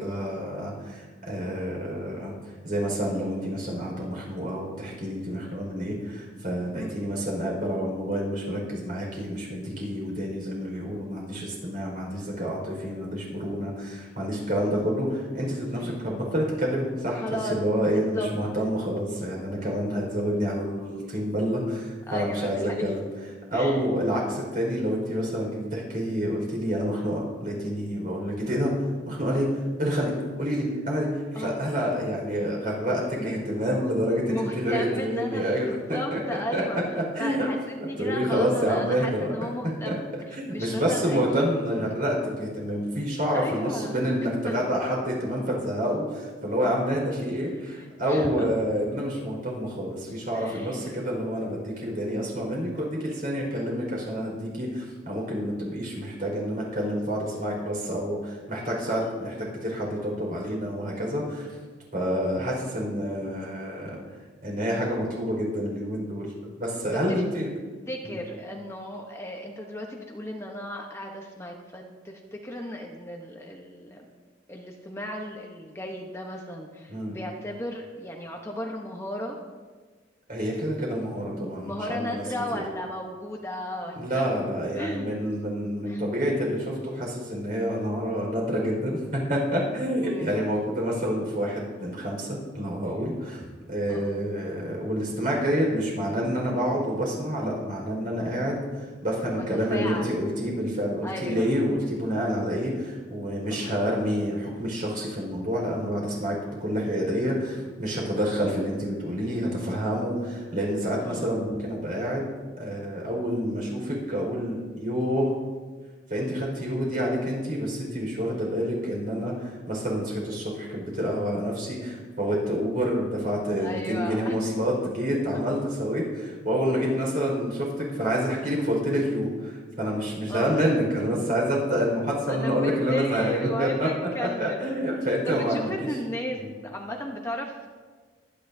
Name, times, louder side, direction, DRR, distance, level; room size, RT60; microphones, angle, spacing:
voice 1, 0.0-17.2 17.5-23.0 23.5-28.7 29.0-30.1 30.4-36.2 36.5-37.5 37.8-39.3 39.8-39.9 40.3-61.6 61.9-64.0 64.4-66.3 66.6-67.5 68.0-68.2 76.9-77.2 80.3-82.2 82.5-82.6 83.9-93.4 93.7-112.3 112.6-115.3 116.1-133.9 134.2-135.7 136.4-136.5, equal, 50° right, -2 dB, 4.8 m, -28 dB
voice 2, 17.1-17.6 17.9-18.3 22.1-22.9 23.5-23.8 31.3-31.6 33.2-33.8 34.2-36.8 37.2-41.5 43.3-44.0 44.4-44.6 47.7-48.5 50.3-50.9 67.1-67.2 67.9-74.0 74.5-79.4 81.6-84.3 84.8-85.2 85.9-86.0 90.0-90.3 93.9-94.1 99.2-100.2 101.0-101.5 103.5-103.7 111.0-111.3 123.6-124.5 125.3-125.4 130.3-130.5 132.3-134.6 135.3-137.7, left 1 dB, 15° left, 1 dB, 1.0 m, -35 dB
24.0 x 10.0 x 2.7 m, 1.4 s
head